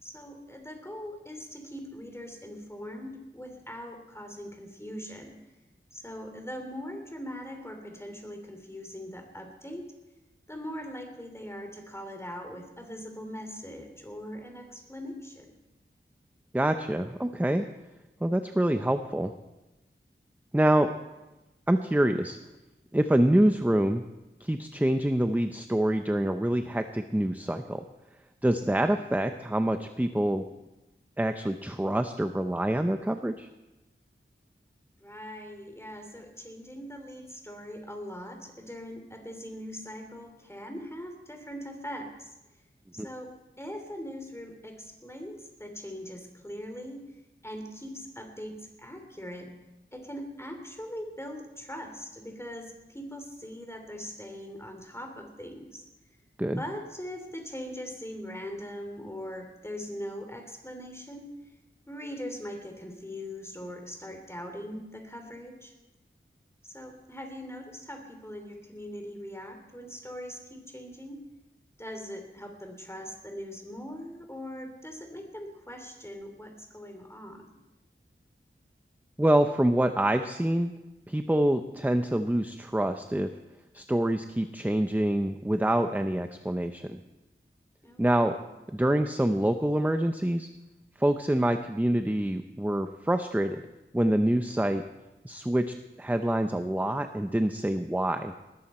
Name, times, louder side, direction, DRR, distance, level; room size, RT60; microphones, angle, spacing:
voice 1, 0.0-5.3 5.9-9.9 10.5-15.5 35.0-42.3 42.9-43.3 43.6-47.0 47.4-49.5 49.9-55.9 56.5-61.3 61.9-65.7 66.6-71.2 71.8-77.5 87.8-88.5, equal, 10° left, 4 dB, 3.0 m, -41 dB
voice 2, 16.5-17.6 18.2-19.3 20.5-20.9 21.7-22.4 22.9-24.0 24.4-27.8 28.4-30.4 31.2-33.5 43.0-43.1 56.4-56.6 79.2-80.7 81.1-83.3 83.7-87.0 88.0-88.4 88.7-90.5 91.0-93.6 93.9-94.8 95.2-98.3, right 1 dB, 10° right, 8 dB, 0.7 m, -26 dB
19.5 x 13.5 x 4.3 m, 1.0 s
wide cardioid pair, 55°, 21 cm